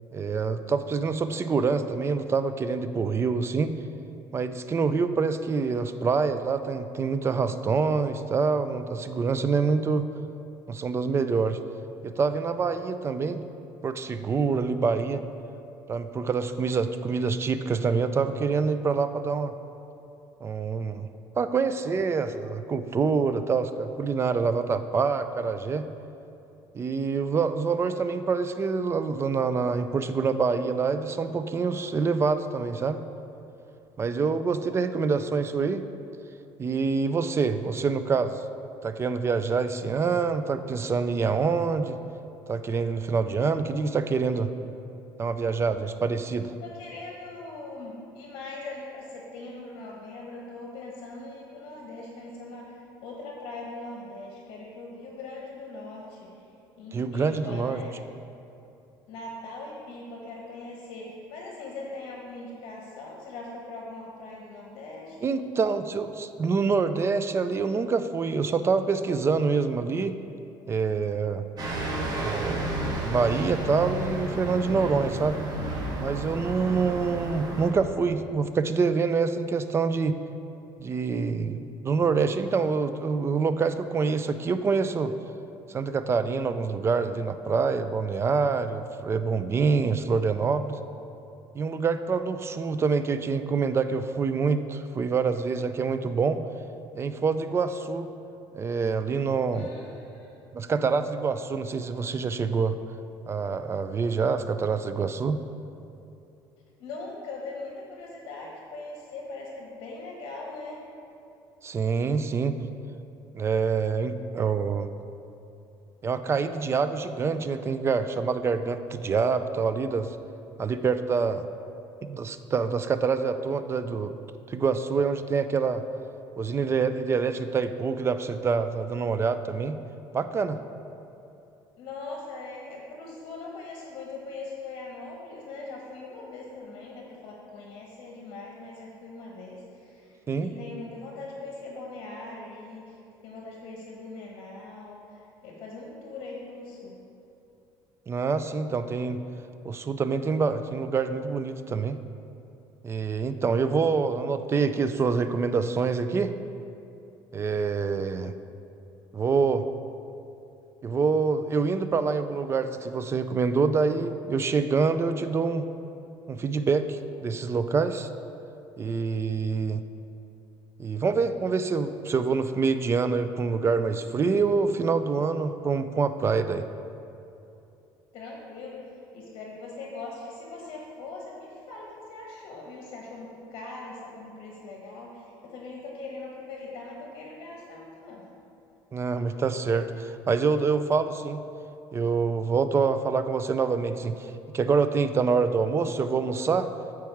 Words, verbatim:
Eu tava pesquisando sobre segurança também, eu não tava querendo ir pro Rio, assim, mas diz que no Rio parece que as praias lá tem, tem muitos arrastões e tal, a segurança não é muito, não são das melhores. Eu tava vendo na Bahia também, Porto Seguro, ali Bahia, pra- por causa das comidas, comidas típicas também, eu tava querendo ir pra lá pra dar uma, um, para conhecer a, a cultura, tal, a culinária lá, Vatapá, Acarajé. E o va- os valores também parece que lá na, na- em Porto Seguro, na Bahia, lá, eles são um pouquinho elevados também, sabe? Mas eu gostei das recomendações isso aí. E você, você no caso, tá querendo viajar esse ano? Tá pensando em ir aonde? Tá querendo ir no final de ano? Que dia que você tá querendo dar uma viajada, isso parecido? Eu tô querendo ir mais ali para setembro, novembro. Eu tô pensando em ir pro Nordeste, conhecer uma outra praia do Nordeste. Quero ir pro Rio Grande do Norte, em Rio Grande do Pipa, Norte. é, Natal e Pipa, quero conhecer. Mas assim, você tem alguma indicação? Você já foi para alguma praia do Nordeste? Então, se eu- no Nordeste ali eu nunca fui, eu só tava pesquisando mesmo ali. é, Bahia e tal, e Fernando de Noronha, sabe? Mas eu não, não- nunca fui. Vou ficar te devendo essa em questão de, de- do Nordeste. Então, o- o- os locais que eu conheço aqui, eu conheço Santa Catarina, alguns lugares ali na praia, Balneário, eh, Bombinhas, Florianópolis. E um lugar para do sul também que eu tinha que recomendar, que eu fui muito, fui várias vezes, aqui é muito bom, é em Foz do Iguaçu, é, ali no, nas Cataratas do Iguaçu. Não sei se você já chegou a, a ver já as Cataratas do Iguaçu. Nunca, eu tenho muita curiosidade de conhecer, parece bem legal, né? Sim, sim. É, o- é uma caída de água gigante, né? Tem gar, chamada Garganta do Diabo, e tal, ali, das, ali perto da, das, da- das Cataratas da, Atu- da- do, do Iguaçu, é onde tem aquela usina hidre- hidrelétrica Itaipu, que dá pra você dar, tá dando uma olhada também. Bacana. Nossa, é, é, pro sul eu não conheço muito, eu conheço Florianópolis, né? Já fui uma vez também, né? Pra falar que conhece é demais, mas eu fui uma vez. E Sim. tenho muita vontade de conhecer Balneário aí, tenho vontade de conhecer Blumenau, é, fazer um tour aí pro sul. Ah, sim, então tem. O sul também tem, ba- tem lugares muito bonitos também. E, então, eu vou. Anotei aqui as suas recomendações aqui. É, vou. Eu vou, eu indo para lá em algum lugar que você recomendou, daí eu chegando eu te dou um, um feedback desses locais e, e vamos ver, vamos ver se eu, se eu vou no meio de ano para um lugar mais frio ou final do ano para uma praia daí. Tranquilo, espero que você goste. E se você for, você me fala o que que você achou, viu? Se achou muito caro, se foi um preço legal. Eu também tô querendo aproveitar, mas não tô querendo gastar muito, não. Não, mas tá certo. Mas eu, eu falo sim, eu volto a falar com você novamente, sim. É que agora eu tenho que estar na hora do almoço, eu vou almoçar.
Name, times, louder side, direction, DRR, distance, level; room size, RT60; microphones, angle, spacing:
voice 1, 0.1-3.7 4.3-10.1 10.7-11.6 12.0-13.4 13.8-15.2 15.9-19.5 20.4-21.1 21.3-25.9 26.7-33.0 34.0-35.8 36.6-38.4 38.8-42.0 42.5-44.5 45.2-46.5 56.9-57.8 65.2-70.1 70.7-71.4 72.2-72.7 73.0-75.4 76.0-80.2 80.8-85.1 85.7-90.8 91.5-96.4 96.9-98.1 98.5-99.7 100.5-102.8 103.3-105.4 111.6-112.7 113.3-114.9 116.0-120.2 120.6-121.4 122.0-124.1 124.5-125.8 126.4-129.8 130.1-130.6 140.3-140.5 148.1-149.2 149.6-152.0 152.8-156.4 157.3-158.3 159.1-159.7 160.8-165.6 166.3-168.1 168.8-169.8 170.8-176.6 188.9-191.4 191.9-196.7, right 5 dB, 30° right, 10 dB, 0.4 m, -26 dB
voice 2, 46.6-56.4 56.8-58.0 59.1-65.3 99.5-100.3 106.8-110.8 131.8-147.0 178.1-188.3, left 3 dB, 60° left, -1 dB, 1.1 m, -41 dB
sound 1, 71.6-77.7, right 1 dB, 45° right, 1.6 m, -32 dB
8.5 x 4.7 x 4.6 m, 2.7 s
cardioid pair, 110°, 9 cm